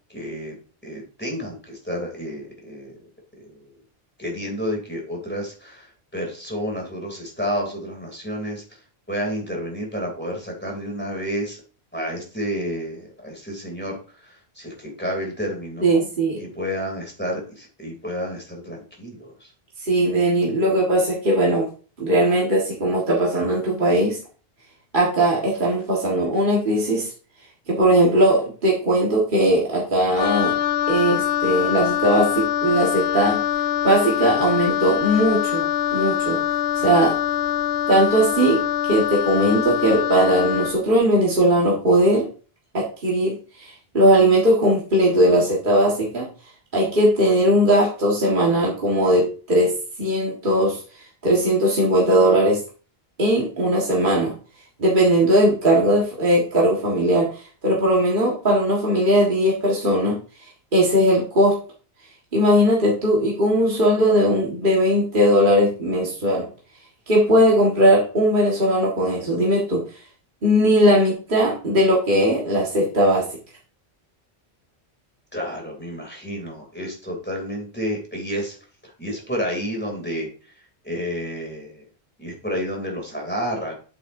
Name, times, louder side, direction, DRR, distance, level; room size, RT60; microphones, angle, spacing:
voice 1, 0.1-0.6 0.8-3.0 3.4-3.7 4.2-8.8 9.1-11.6 11.9-15.9 16.4-19.5 75.3-78.6 78.8-80.3 80.8-81.8 82.2-83.7, equal, 10° left, 0 dB, 2.9 m, -30 dB
voice 2, 15.8-16.4 19.8-21.7 22.0-24.2 24.9-27.1 27.7-30.5 30.9-33.4 33.8-35.7 35.9-36.4 36.8-37.1 37.9-42.3 42.7-46.3 46.7-49.7 50.0-50.8 51.2-52.6 53.2-54.3 54.8-60.2 60.7-61.6 62.3-66.5 67.1-69.8 70.4-73.3, right 1 dB, 55° right, -4 dB, 1.9 m, -19 dB
Wind instrument woodwind instrument, 30.2-40.8, left 11 dB, 80° left, 0.8 m, -24 dB
7.9 x 7.8 x 2.7 m, 0.37 s
omnidirectional pair, 1.0 m